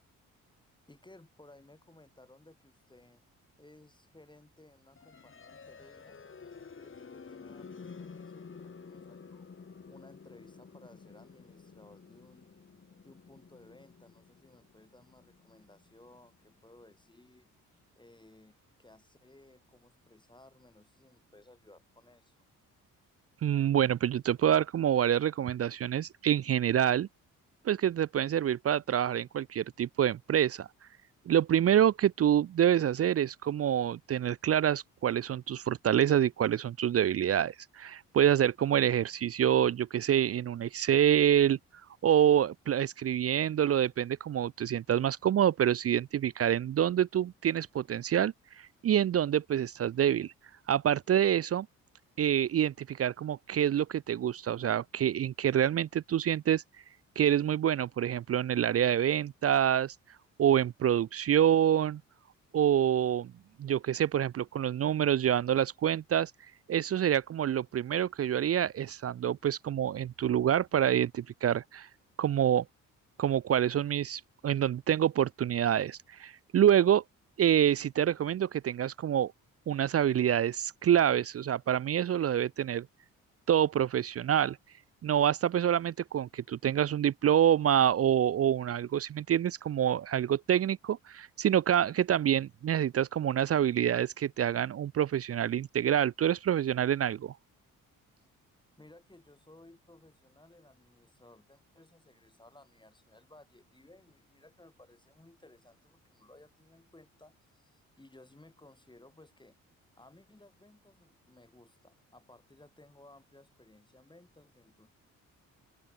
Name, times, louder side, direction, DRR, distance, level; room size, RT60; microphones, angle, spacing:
voice 1, 0.9-3.2 3.6-6.2 6.7-9.5 9.9-12.5 13.0-17.5 18.0-22.5 98.8-109.6 110.0-114.9, left 2 dB, 15° left, 4.4 m, -59 dB
sound 1, 4.9-16.8, left 5 dB, 35° left, 2.9 m, -51 dB
voice 2, 23.4-27.1 27.6-30.7 31.3-41.6 42.0-50.3 50.7-51.7 52.2-56.6 57.2-59.9 60.4-62.0 62.5-63.3 63.6-66.3 66.7-71.9 72.2-72.6 73.2-77.0 77.4-79.3 79.7-82.9 83.5-84.6 85.0-97.3, right 10 dB, 45° right, 0.5 m, -27 dB
open air
supercardioid pair, 60°, 34 cm